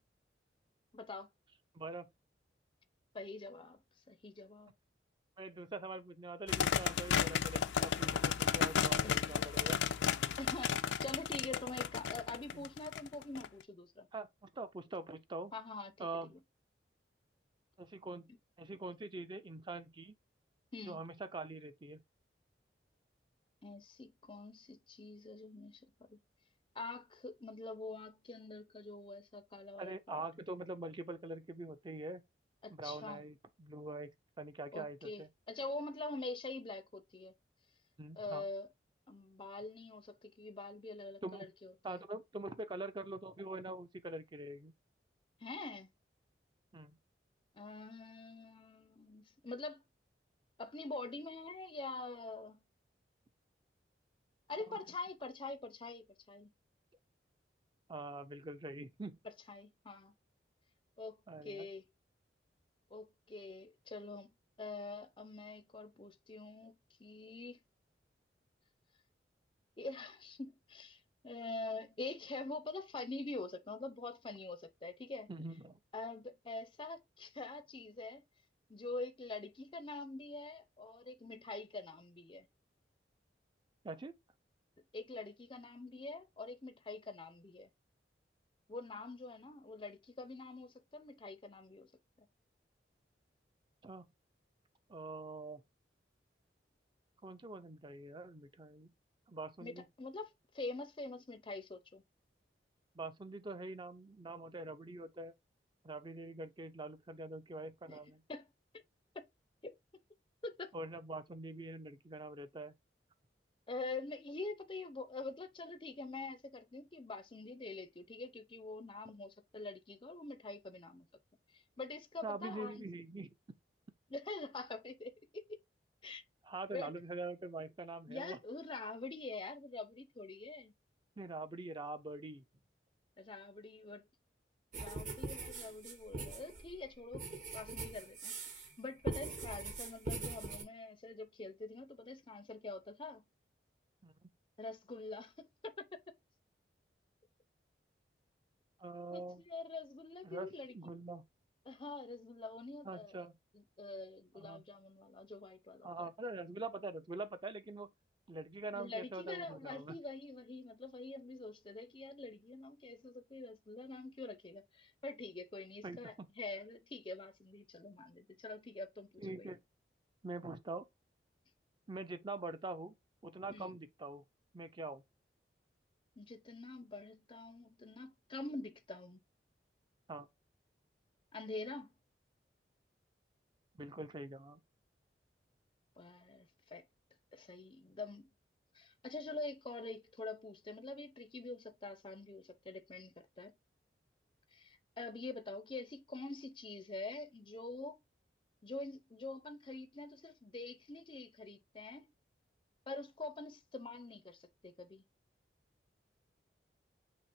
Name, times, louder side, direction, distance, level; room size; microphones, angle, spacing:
voice 1, 0.9-1.3 3.1-3.8 4.1-4.7 9.0-9.2 10.4-14.1 15.5-16.4 20.7-21.0 23.6-25.8 26.1-26.2 26.7-30.2 32.6-33.2 34.7-37.3 38.2-38.7 39.1-42.0 45.4-45.9 47.5-49.8 50.6-52.6 54.5-56.5 59.5-60.1 61.0-61.8 62.9-64.3 64.6-67.6 69.8-75.3 75.9-78.2 78.7-82.5 84.9-87.7 88.7-91.9 92.2-92.3 99.6-102.0 107.9-108.0 108.3-108.5 109.1-109.3 109.6-109.7 110.4-110.7 113.7-121.1 121.5-122.7 124.1-125.4 126.0-126.2 126.7-126.9 128.1-130.7 133.2-134.0 134.7-137.2 137.5-143.2 144.6-146.0 149.1-150.7 151.7-153.2 153.5-156.1 158.7-169.6 173.5-173.7 176.2-179.2 181.3-181.9 186.0-186.9 187.3-188.3 188.7-193.5 194.5-198.0 198.6-202.1 202.9-205.0, left 3 dB, 30° left, 0.5 m, -45 dB
voice 2, 1.7-2.1 5.4-9.8 12.5-12.7 14.1-15.5 16.0-16.3 17.8-18.3 18.6-20.2 20.8-22.0 29.8-32.2 32.7-34.1 34.4-35.3 38.0-38.4 41.2-41.5 41.8-44.7 46.7-47.0 57.9-59.2 61.3-61.7 75.3-75.8 83.8-84.1 93.8-94.0 94.9-95.6 97.2-98.9 99.3-99.8 102.9-105.3 105.8-108.2 110.7-112.7 122.2-123.3 126.4-128.4 131.2-132.4 139.3-139.4 144.0-144.3 148.8-149.4 150.2-151.2 152.8-153.3 154.3-154.6 155.8-157.9 158.3-160.0 165.8-166.3 169.2-169.6 170.2-170.9 171.9-172.9 173.2-174.2 174.5-175.0 180.1-180.3 183.7-184.6, right 2 dB, 25° right, 0.5 m, -45 dB
sound 1, 6.5-13.5, left 8 dB, 85° left, 0.4 m, -33 dB
sound 2, 134.7-138.7 139.0-140.6, right 3 dB, 45° right, 1.4 m, -42 dB
6.0 x 2.0 x 4.4 m
head